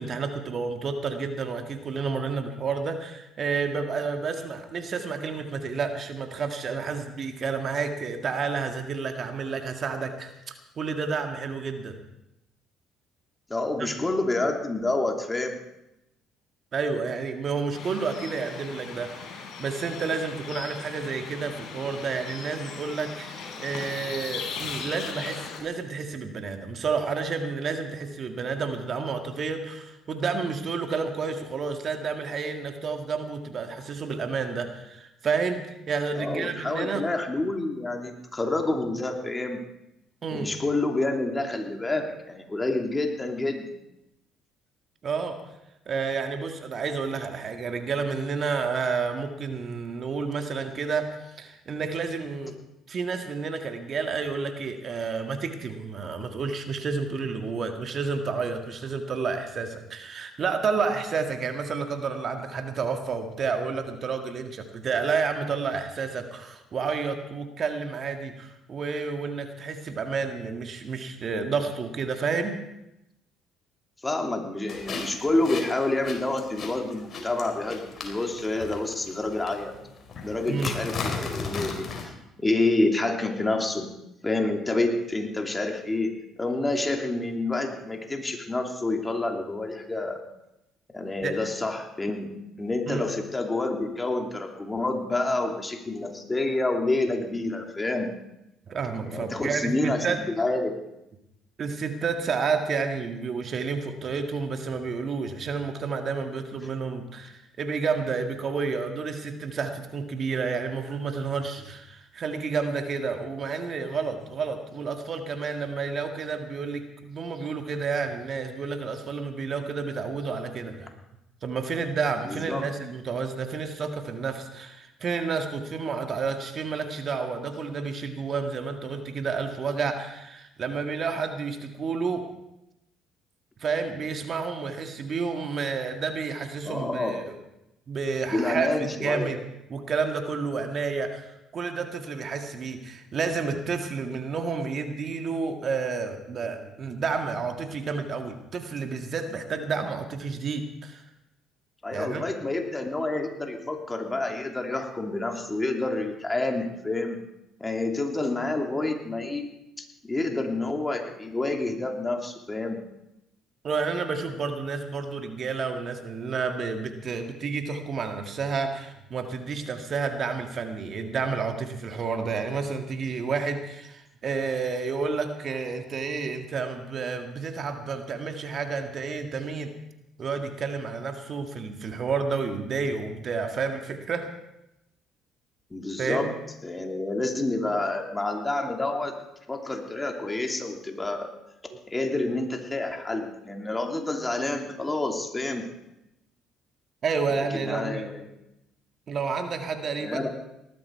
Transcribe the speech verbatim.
الامتحانات كنت ببقى متوتر جدا، واكيد كلنا مرينا بالحوار ده. آه، ببقى بسمع نفسي اسمع كلمه ما تقلقش، ما تخافش، انا حاسس بيك، انا معاك، تعالى هذاكر لك، هعمل لك، هساعدك. كل ده دعم حلو جدا. لا ومش كله بيقدم دوت فاهم. ايوه يعني ما هو مش كله اكيد هيقدم لك ده، بس انت لازم تكون عارف حاجه زي كده في الحوار ده. يعني الناس بتقول لك آه لازم احس، لازم تحس بالبني ادم. بصراحه انا شايف ان لازم تحس بالبني ادم وتدعمه عاطفيا. والدعم مش تقول له كلام كويس وخلاص، لا، الدعم الحقيقي انك تقف جنبه وتبقى تحسسه بالامان ده. فاهم؟ يعني اه الرجاله وتحاول تلاقي مننا. حلول يعني تخرجه من ده فاهم. مش امم كله بيعمل ده خلي بالك، يعني قليل جدا جدا. اه آه، يعني بص انا عايز اقول لك على حاجه. رجاله مننا آه ممكن نقول مثلا كده انك لازم، في ناس مننا كرجاله يقول لك ايه، آه ما تكتم، ما, ما تقولش، مش لازم تقول اللي جواك، مش لازم تعيط، مش لازم تطلع احساسك. لا، طلع احساسك. يعني مثلا لا قدر الله عندك حد توفى وبتاع ويقول لك انت راجل انشف بتاع، لا يا عم، طلع احساسك وعيط واتكلم عادي. و... وانك تحس بامان، مش مش ضغط وكده. فاهم؟ فاهمك، مش يعني مش كله بيحاول يعمل دوت، لان برضه المجتمع بيقعد يبص ايه ده، بص ده راجل عيط، ده راجل مش عارف ايه يتحكم في نفسه فاهم. انت بيت انت مش عارف ايه، رغم ان انا شايف ان الواحد ما يكتبش في نفسه ويطلع اللي جواه، دي حاجه يعني ده الصح فاهم. ان انت لو سبتها جواك بيكون تراكمات بقى ومشاكل نفسيه وليله كبيره فاهم. فاهمك يعني فاهمك. تاخد يعني سنين عشان الستات تتعالج. الستات ساعات يعني بيبقوا شايلين فوق طاقتهم بس ما بيقولوش، عشان المجتمع دايما بيطلب منهم ابقي جامدة، ابقي قوية. دور الست مساحته تكون كبيرة، يعني المفروض ما تنهارش، خليكي جامدة كده. ومع ان غلط غلط. والاطفال كمان لما يلاقوا كده بيقول لك، هم بيقولوا كده، يعني الناس بيقول لك الاطفال لما بيلاقوا كده بيتعودوا على كده. طب ما فين الدعم؟ فين الناس بالظبط. المتوازنة؟ فين الثقة في النفس؟ فين الناس كنت فين؟ ما تعيطش، فين مالكش دعوة؟ ده كل ده بيشيل جواهم زي ما انت قلت كده ألف وجع. لما بيلاقوا حد بيشتكوا له، فاهم، بيسمعهم ويحس بيهم، آه، ده بيحسسهم ب- اه بالامان بحافز شويه. جامد. والكلام ده كله عناية. كل ده الطفل بيحس بيه. لازم الطفل منهم يديله آه، د- دعم عاطفي جامد قوي. الطفل بالذات محتاج دعم عاطفي شديد. ايوه يعني لغايه ما يبدا ان هو يقدر يفكر بقى، يقدر يحكم بنفسه ويقدر يتعامل فاهم. يعني تفضل معاه لغايه ما ايه، يقدر ان هو يواجه ده بنفسه فاهم. يعني انا بشوف برضو ناس، برضو رجاله وناس مننا ب- بت... بتيجي تحكم على نفسها وما بتديش نفسها الدعم الفني، الدعم العاطفي في الحوار ده. يعني مثلا تيجي واحد آه، يقول لك آه، انت ايه، انت ب- بتتعب، ما بتعملش حاجه، انت ايه، انت مين؟ ويقعد يتكلم على نفسه في ال- في الحوار ده ويتضايق وبتاع. فاهم الفكره؟ فاهم؟ بالظبط، يعني لازم يبقى مع الدعم دوت تفكر بطريقه كويسه وتبقى قادر ان انت تلاقي حل. يعني لو هتفضل زعلان خلاص فاهم. ايوه يعني لكن لو يعني لو عندك حد قريبك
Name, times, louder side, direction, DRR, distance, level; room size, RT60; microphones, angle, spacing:
voice 1, 0.0-12.0 13.8-13.9 16.7-37.0 40.2-40.6 45.0-45.4 45.9-52.6 52.9-72.6 80.5-80.7 91.2-91.4 92.9-93.1 98.7-100.2 101.6-120.9 121.4-132.3 133.6-137.2 137.9-139.4 139.7-151.0 151.9-152.3 163.6-179.7 180.2-184.3 186.0-186.4 197.0-198.0 199.1-200.3, right 5 dB, 50° right, 6 dB, 1.8 m, -30 dB
voice 2, 13.5-15.6 36.2-39.6 40.3-43.7 74.0-79.8 80.2-82.1 82.4-83.9 84.2-90.2 90.9-98.1 99.0-100.8 122.2-122.6 136.6-137.2 138.3-139.4 151.8-157.2 157.6-159.5 159.8-162.8 185.7-186.3 186.6-189.1 189.5-191.3 191.9-195.6 197.3-198.3 200.0-200.3, left 2 dB, 20° left, 3 dB, 2.9 m, -28 dB
sound 1, 17.7-25.6, left 5 dB, 65° left, 4.5 m, -38 dB
sound 2, 74.7-82.0, left 4 dB, 45° left, 4.1 m, -36 dB
19.0 x 13.0 x 4.7 m, 0.89 s
hypercardioid pair, 60°, 0 cm